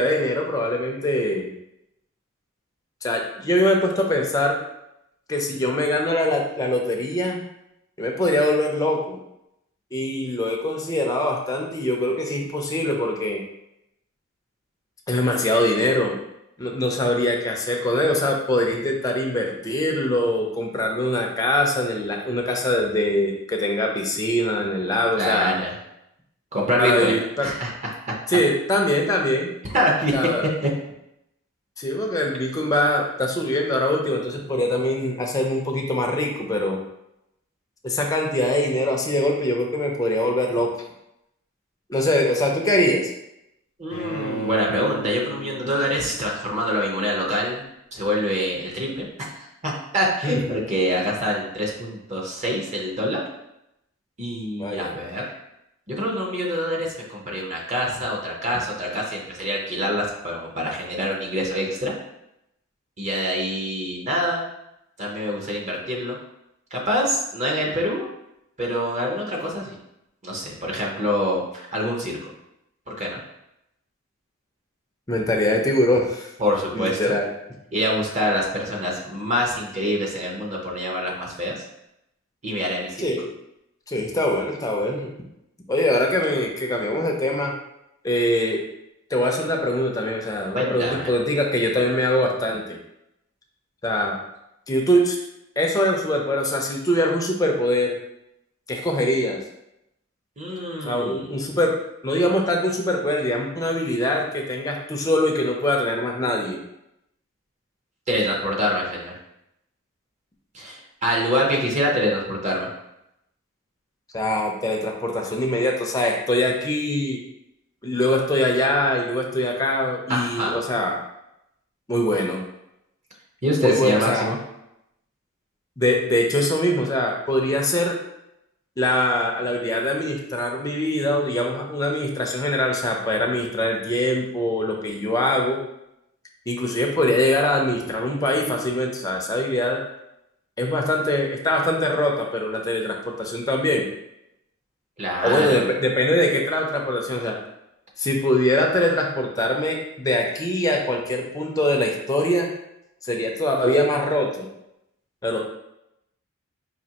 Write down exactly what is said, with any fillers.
de dinero probablemente, o sea, yo me he puesto a pensar que si yo me gano la, la- la lotería, yo me podría volver loco. Y lo he considerado bastante y yo creo que sí es posible porque es demasiado dinero. No, no sabría qué hacer con él. O sea, podría intentar invertirlo, comprarme una casa, en el la- una casa de, de- que tenga piscina en el lago. O sea, Claro. Comprar Bitcoin. ay, ta- sí, también, también. La- Sí, porque el Bitcoin va, está subiendo ahora último, entonces podría también hacerme un poquito más rico, pero esa cantidad de dinero así de golpe yo creo que me podría volver loco. No sé, o sea, ¿tú qué harías? Mm, buena pregunta. Yo por un millón de dólares, transformándolo a mi moneda local, se vuelve el triple. Porque acá está en tres punto seis el dólar. Y a Vaya. ver, yo creo que con un millón de dólares me compraría una casa, otra casa, otra casa y empezaría a alquilarlas para, para generar un ingreso extra. Y ya de ahí nada, también me gustaría invertirlo. Capaz, no en el Perú, pero en alguna otra cosa sí. No sé, por ejemplo, algún circo. ¿Por qué no? Mentalidad de tiburón, Por supuesto. literal. Iré a buscar a las personas más increíbles en el mundo, por no llamarlas más feas, y me haré mi circo. Sí, sí, está bueno, está bueno. Oye, ahora que, me, que cambiamos de tema, eh, te voy a hacer una pregunta también, o sea, una pregunta Cuéntame. hipotética que yo también me hago bastante. O sea, si tú, eso es un superpoder, o sea, si tú tuvieras un superpoder, ¿qué escogerías? O sea, un, un Mm, super, no digamos tanto un superpoder, digamos una habilidad que tengas tú solo y que no pueda tener más nadie. teletransportarme, señor. Al lugar que quisiera teletransportarme. O sea, teletransportación inmediata, o sea, estoy aquí, luego estoy allá y luego estoy acá y, o Ajá. sea, muy bueno, ¿Y usted, muy señor bueno, o Máximo? sea, de, de hecho eso mismo, o sea, podría ser la, la habilidad de administrar mi vida o digamos una administración general, o sea, poder administrar el tiempo, lo que yo hago, inclusive podría llegar a administrar un país fácilmente, o sea, esa habilidad es bastante, está bastante rota, pero la teletransportación también. O bueno, Claro. dep- depende de qué tra- transportación. O sea, si pudiera teletransportarme de aquí a cualquier punto de la historia, sería todavía más roto. Pero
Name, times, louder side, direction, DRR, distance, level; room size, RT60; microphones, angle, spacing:
voice 1, 0.0-1.5 3.0-4.6 5.3-7.4 8.0-9.2 9.9-13.4 15.1-16.1 16.6-25.6 26.8-27.5 28.3-29.5 30.1-30.5 31.8-36.8 37.8-40.7 41.9-43.1 50.2-50.6 54.6-54.9 75.1-76.3 76.7-77.3 83.0-83.3 83.9-85.1 85.7-87.5 88.0-88.6 89.1-92.8 93.8-94.2 94.7-95.2 95.6-97.9 98.7-99.4 100.8-101.7 102.0-106.6 114.1-117.2 117.8-121.0 121.9-122.4 123.6-124.3 125.8-128.0 128.8-135.6 136.5-139.8 140.6-143.8 145.2-147.4 148.0-152.5 153.0-154.5 155.2-155.4, left 1 dB, 15° left, 1 dB, 0.5 m, -23 dB
voice 2, 25.2-25.7 26.5-27.1 27.4-28.1 29.7-30.1 30.6-30.7 43.8-47.6 47.9-49.3 49.6-53.2 54.2-55.3 55.9-61.9 63.0-64.4 65.0-66.2 66.7-68.1 68.6-69.7 70.2-72.3 72.9-73.2 76.4-77.1 77.7-81.6 82.4-83.1 90.5-91.1 100.4-101.3 108.1-109.1 110.5-112.7 120.1-120.5 123.4-124.4 145.0-145.6, equal, 35° right, -1 dB, 0.8 m, -25 dB
Bowed string instrument, 43.9-47.0, right 2 dB, 90° left, 0.6 m, -33 dB
4.2 x 2.7 x 2.9 m, 0.83 s
head